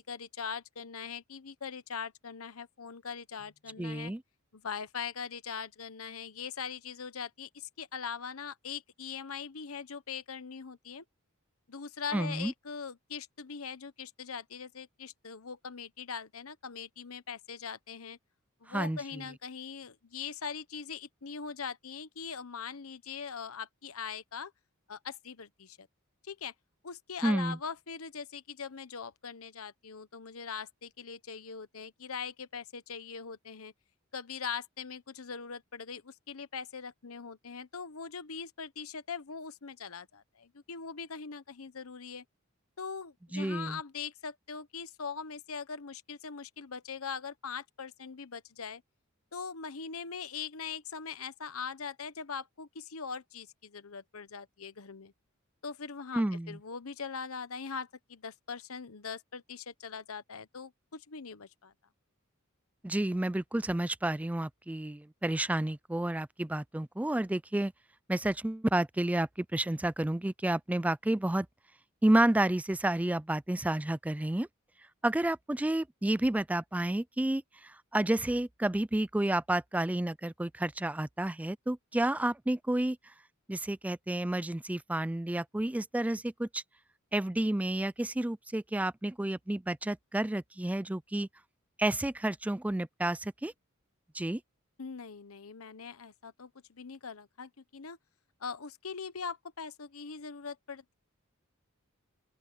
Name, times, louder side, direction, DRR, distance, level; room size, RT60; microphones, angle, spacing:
voice 1, 0.0-4.1 4.5-11.0 11.7-18.2 18.6-24.5 24.9-25.9 26.2-26.5 26.8-33.7 34.1-42.2 42.8-48.8 49.3-55.1 55.6-61.7 94.8-98.0 98.4-100.9, left 6 dB, 90° left, 1.0 m, -41 dB
voice 2, 3.8-4.2 12.1-12.5 18.7-19.2 27.2-27.6 43.3-43.8 56.1-56.6 62.8-67.7 68.1-71.5 72.0-74.5 75.0-83.0 83.5-86.6 87.1-91.3 91.8-93.5 94.1-94.4, right 1 dB, 5° right, 0.3 m, -30 dB
open air
head